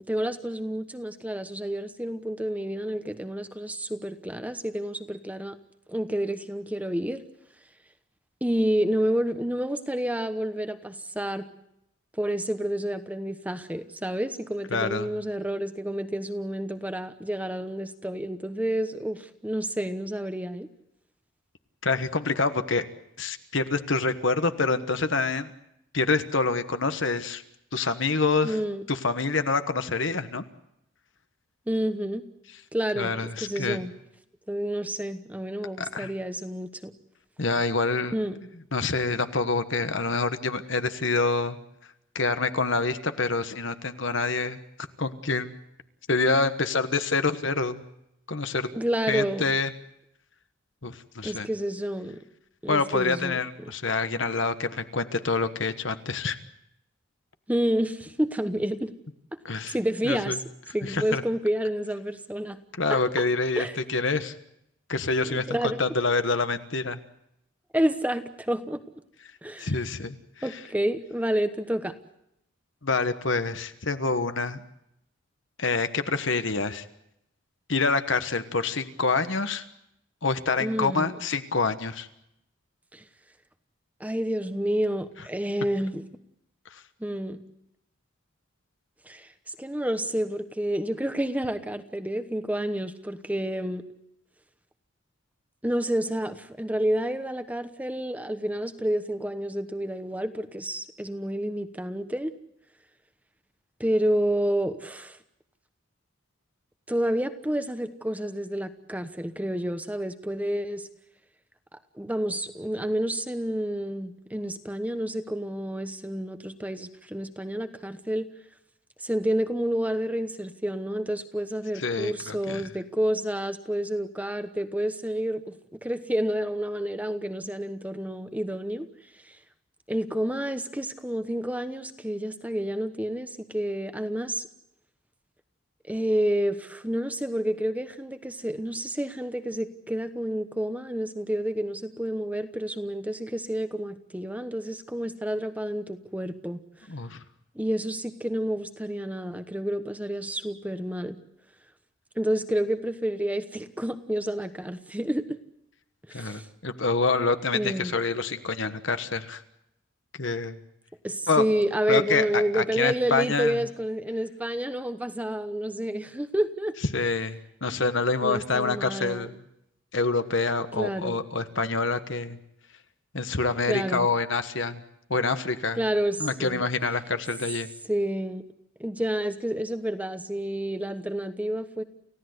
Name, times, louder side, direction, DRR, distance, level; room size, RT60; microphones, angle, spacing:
voice 1, 0.0-5.6 5.9-7.2 8.4-11.5 12.2-20.7 28.4-28.9 31.7-32.2 32.7-33.9 34.5-36.9 38.1-38.4 48.7-49.5 51.2-52.2 52.6-53.7 57.5-58.9 59.6-60.4 60.7-62.6 62.9-63.2 63.6-63.8 65.3-65.8 67.7-68.8 69.4-69.7 70.4-71.9 80.6-81.2 82.9-83.0 84.0-86.0 87.0-87.4 89.0-93.8 95.6-102.3 103.8-105.2 106.9-110.9 111.9-118.3 119.0-128.9 129.2-129.4 129.9-134.5 135.9-146.6 147.5-151.2 152.2-155.4 156.1-156.5 157.5-157.9 161.0-166.7 168.2-169.3 170.7-171.2 173.7-174.1 175.8-176.6 177.9-178.5 178.8-181.8, right 1 dB, 5° right, 9 dB, 1.1 m, -29 dB
voice 2, 14.7-15.1 21.8-22.9 23.2-25.5 25.9-27.4 27.7-28.6 28.9-30.4 33.0-33.8 35.9-36.1 37.4-38.1 38.7-41.6 42.1-44.6 45.0-45.6 46.1-47.8 48.3-48.7 49.1-49.7 50.8-51.5 52.7-56.4 59.4-59.7 60.0-60.4 60.8-61.2 62.8-64.3 64.9-67.0 69.6-70.2 72.8-74.6 75.6-76.8 77.7-79.6 80.2-82.1 86.7-86.8 121.8-122.6 146.9-147.2 156.1-159.4 160.2-160.6 161.3-161.4 161.9-163.6 166.9-169.4 169.9-172.4 173.1-174.8 175.1-175.8 176.2-177.7, left 3 dB, 65° left, 10 dB, 1.3 m, -26 dB
29.0 x 16.0 x 8.0 m, 0.83 s
head